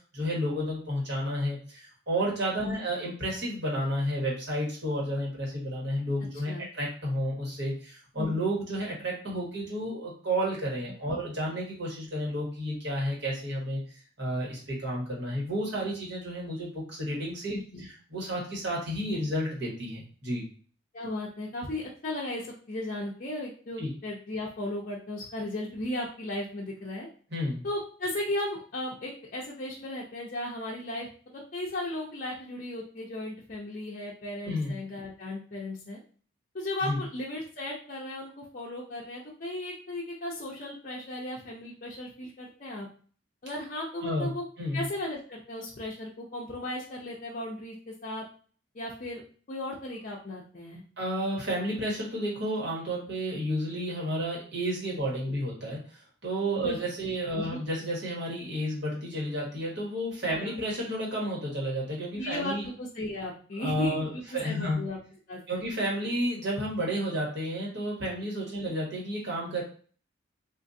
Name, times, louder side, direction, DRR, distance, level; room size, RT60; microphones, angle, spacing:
voice 1, 0.1-6.5 6.8-13.8 14.2-17.6 17.8-20.4 23.8-23.9 27.3-27.6 34.4-34.8 36.9-37.0 44.0-44.3 44.6-44.8 51.0-55.8 56.2-62.7 63.6-64.1 64.3-64.8 65.5-69.6, equal, 60° right, -3 dB, 1.4 m, -31 dB
voice 2, 17.5-17.8 20.9-27.1 27.6-31.1 31.3-36.0 36.5-42.9 43.4-44.4 44.7-47.8 48.0-48.2 48.7-49.2 49.5-50.8 55.3-55.4 56.6-57.6 60.3-60.5 62.1-65.0 65.3-65.6 68.6-68.7, left 1 dB, 45° left, -3 dB, 0.6 m, -36 dB
3.7 x 2.5 x 2.6 m, 0.43 s
head